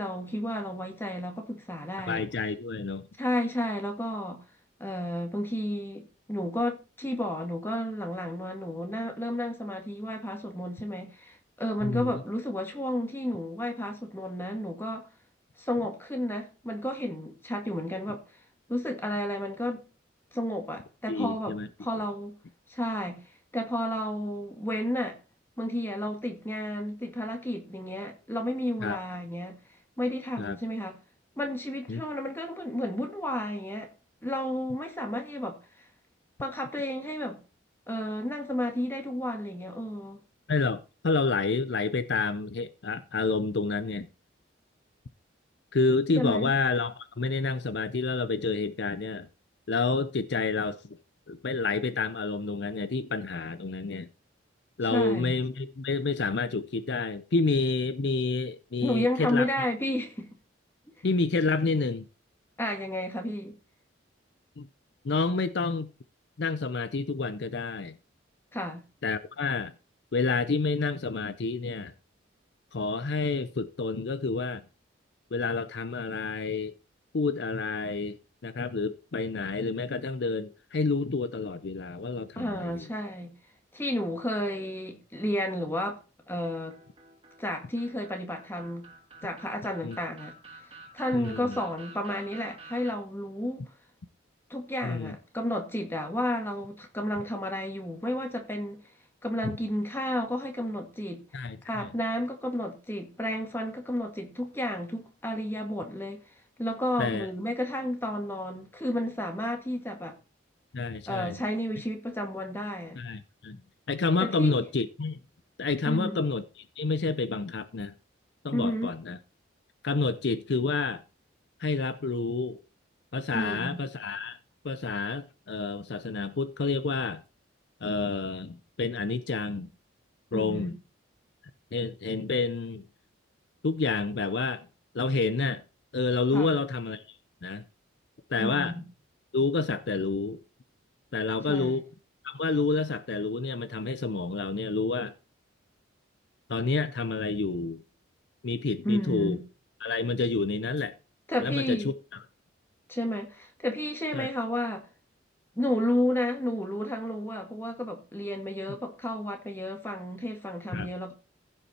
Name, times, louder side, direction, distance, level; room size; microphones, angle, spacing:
voice 1, 0.0-2.3 3.2-4.4 4.8-15.1 15.6-18.2 18.7-19.9 20.3-22.4 22.7-23.2 23.5-25.2 25.6-29.6 30.0-31.0 31.4-33.9 34.2-35.6 36.4-37.4 37.9-40.2 46.2-46.5 54.9-55.4 58.8-60.3 62.6-63.6 68.5-68.8 82.4-83.3 83.7-86.0 86.3-86.8 87.4-88.9 89.2-90.3 90.9-93.7 94.5-98.8 99.2-101.2 101.7-106.2 106.6-110.2 111.1-113.0 114.2-114.5 115.9-116.2 118.5-118.9 123.3-123.8 130.3-130.8 136.3-136.6 138.4-138.8 141.5-141.7 148.8-149.4 151.3-151.9 152.9-154.9 155.6-161.1, left 1 dB, 10° left, 1.8 m, -32 dB
voice 2, 2.1-3.1 11.8-12.2 21.1-21.7 28.8-29.0 30.4-30.6 31.9-32.0 40.5-44.1 45.7-49.3 49.7-50.8 51.3-54.1 54.8-59.5 61.0-62.0 64.6-64.7 65.0-65.9 66.4-67.9 69.0-69.7 70.1-71.9 72.7-74.6 75.3-76.7 77.1-78.2 78.4-82.9 89.8-90.0 91.1-91.6 94.8-95.2 99.4-99.5 101.3-101.9 107.0-107.3 110.7-111.4 113.0-113.6 113.9-115.2 115.6-117.9 118.4-119.2 119.8-121.0 121.6-122.6 123.1-124.4 124.6-127.2 127.8-129.7 130.3-130.7 131.7-132.8 133.6-134.7 134.9-135.6 135.9-137.2 137.4-137.7 138.3-138.7 139.3-140.4 141.1-141.8 142.2-145.1 146.5-147.8 148.4-149.4 149.8-150.9 151.4-151.9 154.1-154.3 160.7-160.9, left 4 dB, 60° left, 0.5 m, -29 dB
sound 1, 86.4-92.9, right 2 dB, 30° right, 2.4 m, -50 dB
15.5 x 5.5 x 4.3 m
head